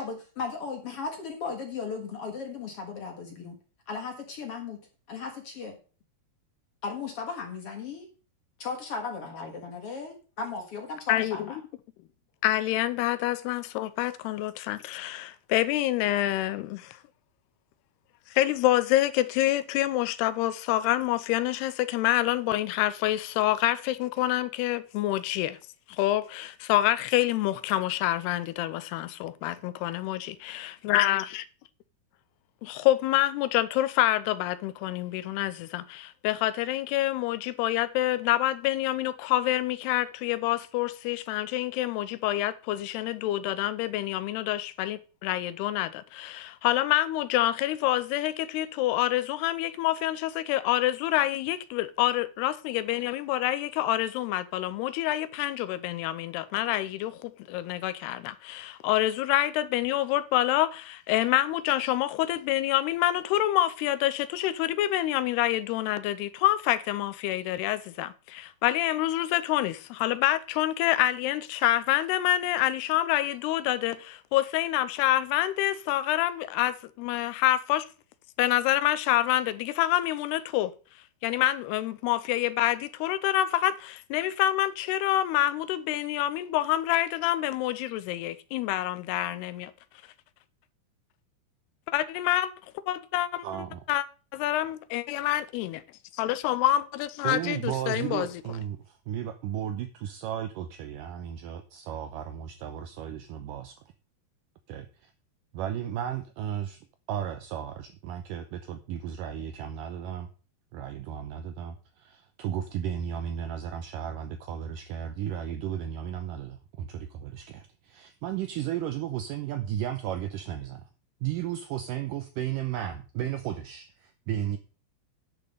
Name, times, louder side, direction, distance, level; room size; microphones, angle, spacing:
voice 1, 0.0-3.6 3.9-4.8 5.1-5.8 6.8-8.1 8.6-11.6, left 4 dB, 50° left, 2.0 m, -36 dB
voice 2, 11.1-11.5 12.4-17.0 18.3-25.6 25.9-31.4 32.6-77.9 78.4-80.7 81.2-89.7 91.9-92.5 92.9-93.5 93.9-94.0 94.3-95.8 96.1-98.4, left 14 dB, 90° left, 2.8 m, -27 dB
voice 3, 93.4-93.8 97.2-103.8 104.7-105.1 105.5-110.3 110.7-120.9 121.2-124.6, right 10 dB, 80° right, 2.0 m, -34 dB
10.5 x 6.8 x 5.5 m
omnidirectional pair, 4.6 m